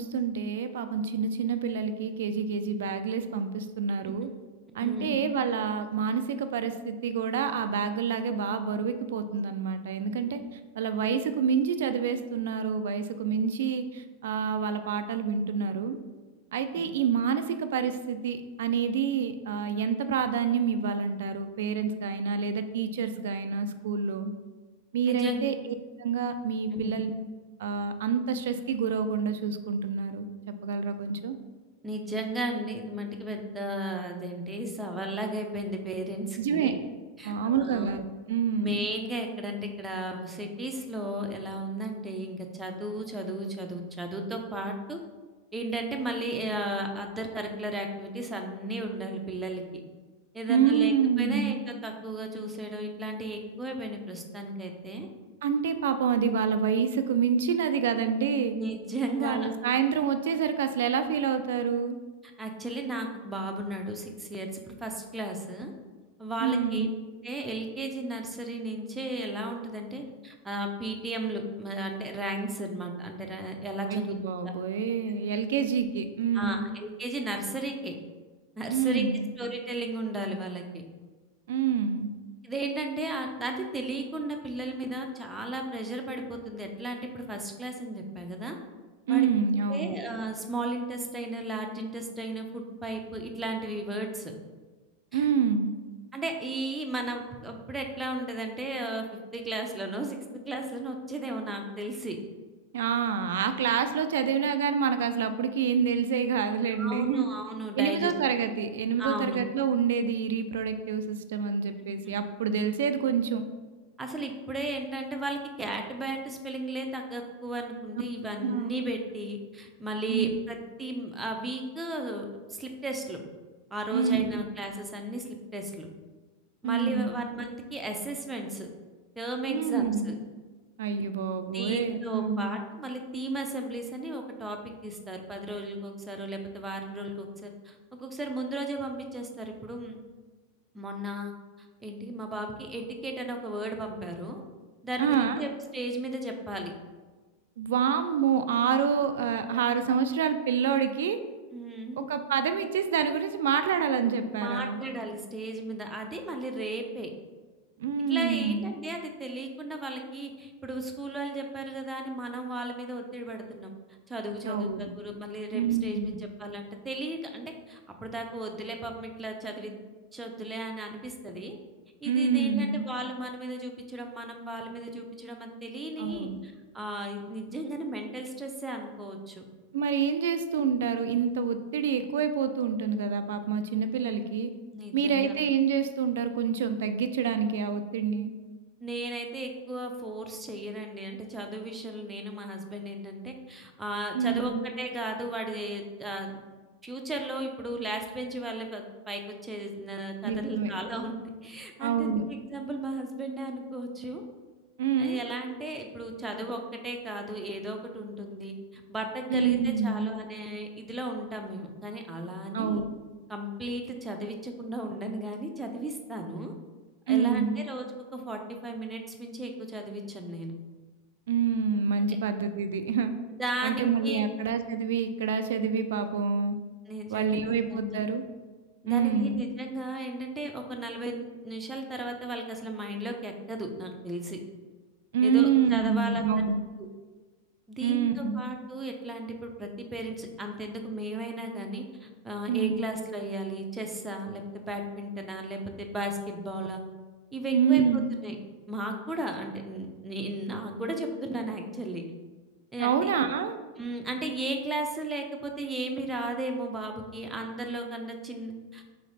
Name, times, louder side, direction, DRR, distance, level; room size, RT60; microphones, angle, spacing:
voice 1, 0.0-4.3 4.7-10.4 10.8-16.0 16.5-24.3 24.9-27.1 27.6-30.3 30.6-31.3 36.4-36.7 37.2-38.8 50.5-51.6 55.4-58.6 59.2-62.0 66.4-66.9 73.9-76.7 78.7-79.3 81.5-82.1 89.1-90.0 95.1-95.7 102.7-107.3 107.8-113.4 118.4-118.7 120.1-120.3 123.9-124.3 126.6-127.1 129.5-130.1 130.8-132.5 145.0-145.4 147.6-151.2 152.0-154.8 157.8-158.7 164.4-164.9 165.5-166.2 172.0-172.9 176.0-176.4 179.7-184.5 184.9-188.3 194.1-194.6 200.2-200.7 201.8-202.2 204.8-205.2 209.3-210.1 212.5-212.9 217.1-217.6 221.3-223.1 223.6-226.6 227.1-228.2 228.9-229.4 235.1-236.6 237.8-238.4 242.5-242.8 247.5-248.1 252.8-253.6, right 7 dB, 80° right, 10 dB, 0.3 m, -27 dB
voice 2, 4.7-5.3 25.1-25.5 26.7-26.9 31.8-36.8 37.2-37.9 38.6-45.0 45.5-49.6 50.3-55.1 58.5-59.5 62.4-65.7 66.2-66.9 67.2-74.2 74.4-74.5 76.3-78.0 78.6-79.0 79.4-80.6 82.4-88.6 89.1-89.3 89.7-94.3 95.1-95.3 96.1-99.1 99.3-100.2 100.5-102.2 106.8-108.1 109.0-109.4 112.0-112.2 114.0-122.2 122.5-123.2 123.7-125.9 126.6-128.7 129.2-130.2 131.0-131.1 131.5-140.0 140.7-141.3 141.8-144.4 144.8-146.7 151.5-152.1 154.4-157.1 158.1-163.7 164.1-169.8 170.1-171.6 172.0-179.4 184.7-185.3 188.8-196.4 196.8-204.2 205.0-212.8 213.3-216.5 217.1-217.9 218.1-220.5 223.4-224.3 226.9-228.0 228.8-234.4 235.2-236.3 236.8-236.9 237.7-246.8 247.3-247.8 248.2-248.4 248.7-252.0 252.7-253.1 253.8-258.8, right 1 dB, 10° right, 3 dB, 0.5 m, -35 dB
3.3 x 3.1 x 3.9 m, 1.3 s
supercardioid pair, 125°, 0 cm